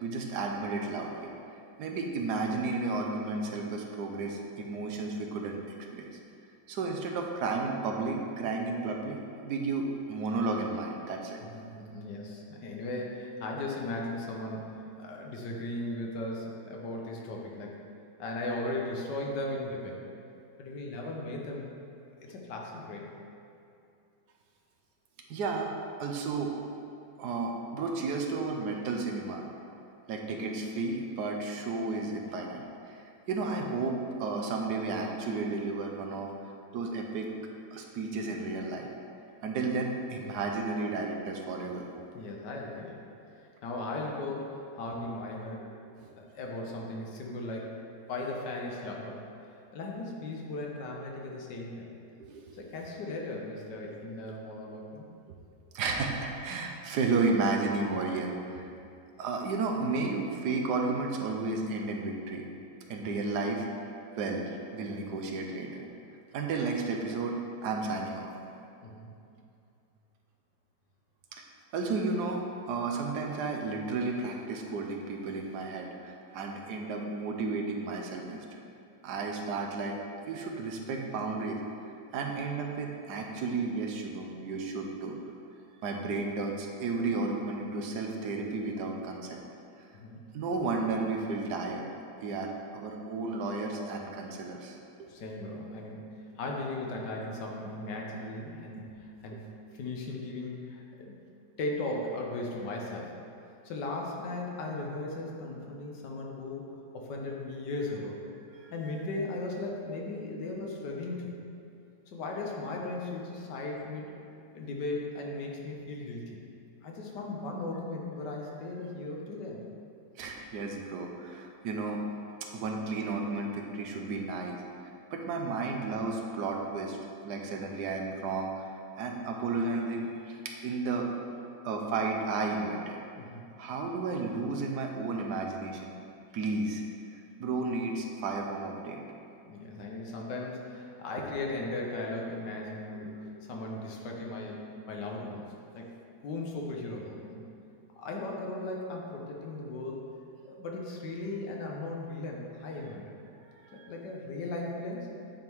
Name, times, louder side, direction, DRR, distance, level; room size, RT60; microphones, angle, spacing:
voice 1, 0.0-1.3 1.8-5.6 5.9-6.1 6.7-11.4 25.3-25.7 26.0-26.5 27.2-29.5 30.1-36.3 36.7-37.3 37.7-38.9 39.4-42.0 46.0-46.2 52.2-52.6 55.7-58.7 59.2-62.5 62.9-63.7 64.2-65.9 66.3-67.4 67.6-68.3 71.7-78.6 79.0-80.0 80.3-81.6 82.1-85.1 85.8-89.4 90.3-91.9 92.2-95.1 108.6-108.7 120.1-122.0 122.5-124.6 125.1-127.0 127.2-131.1 131.6-133.0 133.6-135.9 136.3-136.8 137.4-139.0 143.0-143.2 153.4-153.9, right 3 dB, 70° right, 1 dB, 1.2 m, -33 dB
voice 2, 11.4-17.8 18.2-20.0 20.6-21.7 22.2-23.1 42.1-43.0 43.6-45.6 46.1-47.7 48.1-49.2 49.7-51.9 52.6-55.1 68.8-69.1 89.9-90.2 95.1-96.1 96.4-99.5 99.7-101.2 101.6-103.1 103.6-106.7 106.9-108.1 108.7-111.4 112.1-114.2 114.5-116.4 116.8-119.6 133.2-133.4 139.5-145.5 145.7-145.9 146.2-147.4 148.0-150.0 150.4-153.1 153.7-155.2, left 2 dB, 70° left, -1 dB, 1.5 m, -37 dB
9.4 x 3.7 x 4.6 m, 2.6 s
omnidirectional pair, 2.0 m